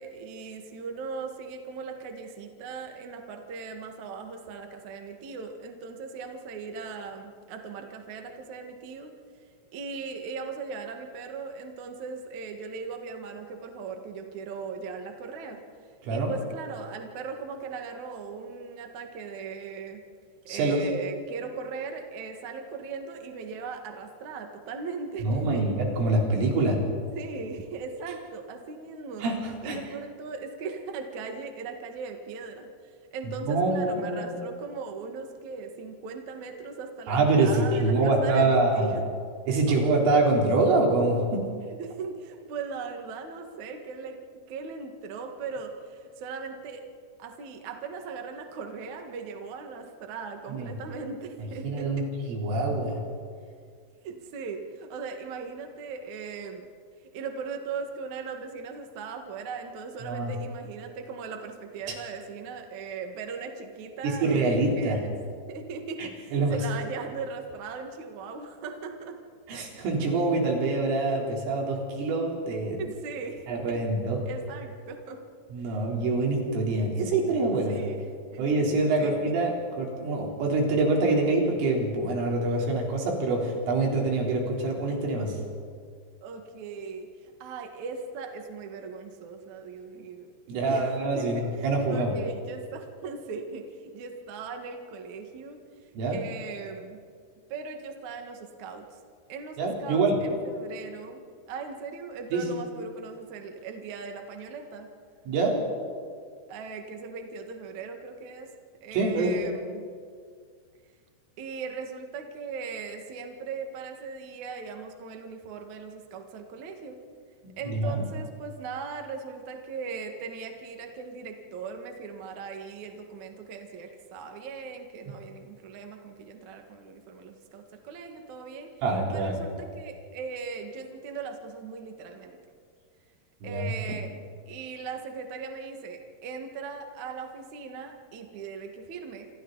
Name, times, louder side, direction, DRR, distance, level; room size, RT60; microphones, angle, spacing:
voice 1, 0.0-9.1 9.7-15.6 16.1-20.0 20.4-25.6 27.1-29.2 29.6-32.7 33.1-39.0 41.8-44.2 44.5-46.8 47.2-52.1 54.0-56.7 57.1-65.2 65.5-69.2 72.8-73.8 74.3-75.2 75.6-75.8 77.7-78.5 79.0-79.4 86.2-87.1 87.4-95.6 96.1-97.0 97.5-98.8 99.3-104.9 106.5-108.5 108.8-109.9 111.4-117.0 117.6-128.7 129.1-132.4 133.4-134.1 134.5-139.3, right 5 dB, 55° right, 4 dB, 2.2 m, -38 dB
voice 2, 20.5-20.8 25.2-26.8 29.2-29.8 33.5-34.3 37.1-39.0 39.5-41.4 50.5-50.7 51.6-53.0 60.0-60.3 64.0-65.0 66.0-66.6 69.5-72.8 73.5-74.2 75.5-77.8 78.4-85.4 90.5-92.1 96.0-96.2 99.6-100.2 102.3-102.5 105.3-105.6 108.9-109.5 117.7-118.0 128.8-129.4 133.4-133.7, right 2 dB, 75° right, -1 dB, 6.2 m, -25 dB
27.5 x 27.5 x 4.0 m, 2.1 s
omnidirectional pair, 5.8 m